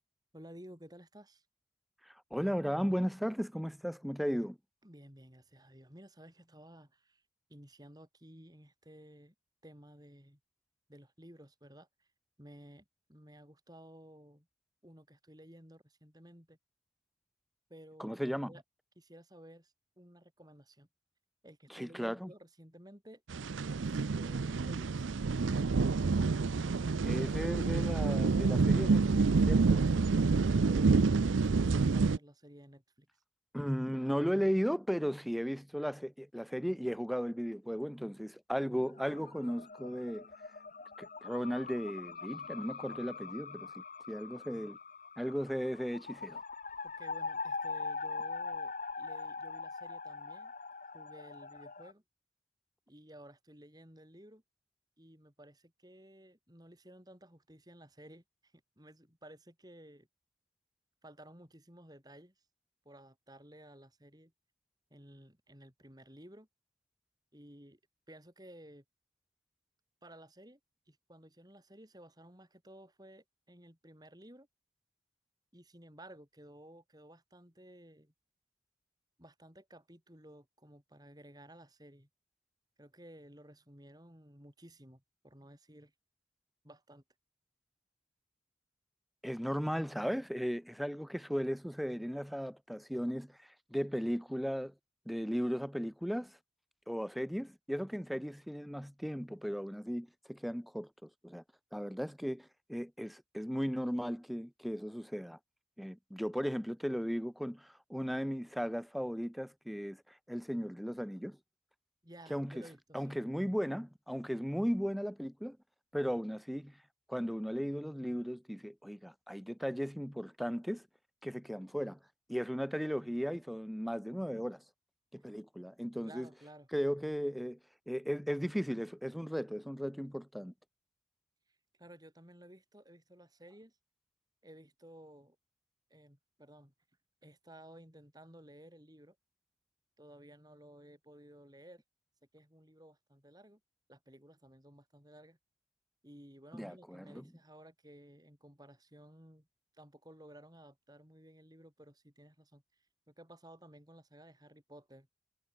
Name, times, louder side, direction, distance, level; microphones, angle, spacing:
voice 1, 0.3-1.5 4.8-7.2 7.5-9.3 9.6-10.4 10.9-12.1 12.4-14.5 14.8-16.6 17.7-18.2 18.4-18.6 19.0-20.9 21.4-23.2 23.8-25.2 25.5-26.3 29.9-33.1 46.8-50.5 50.9-52.0 52.9-54.4 55.0-60.1 61.0-62.3 62.9-64.3 64.9-66.5 67.3-67.8 68.1-68.8 70.0-70.6 70.9-74.5 75.5-78.1 79.2-82.1 82.8-85.9 86.6-87.0 112.0-113.1 126.0-126.7 131.8-133.8 134.4-135.4 135.9-136.7 137.2-139.2 140.0-141.8 142.3-143.6 143.9-145.4 146.0-149.5 149.7-155.1, right 1 dB, 20° right, 5.4 m, -55 dB
voice 2, 2.0-4.6 18.0-18.5 21.7-22.3 27.0-29.8 33.5-40.3 41.0-44.8 45.2-46.4 89.2-94.7 95.1-96.4 96.9-101.4 101.7-105.4 105.8-111.4 112.3-112.5 112.9-115.6 115.9-116.8 117.1-120.8 121.2-122.0 122.3-124.6 125.1-126.3 126.7-127.6 127.9-130.5 146.5-147.2, equal, ahead, 1.2 m, -36 dB
sound 1, 23.3-32.2, right 4 dB, 85° right, 0.6 m, -28 dB
sound 2, 38.7-51.9, left 4 dB, 40° left, 1.1 m, -42 dB
head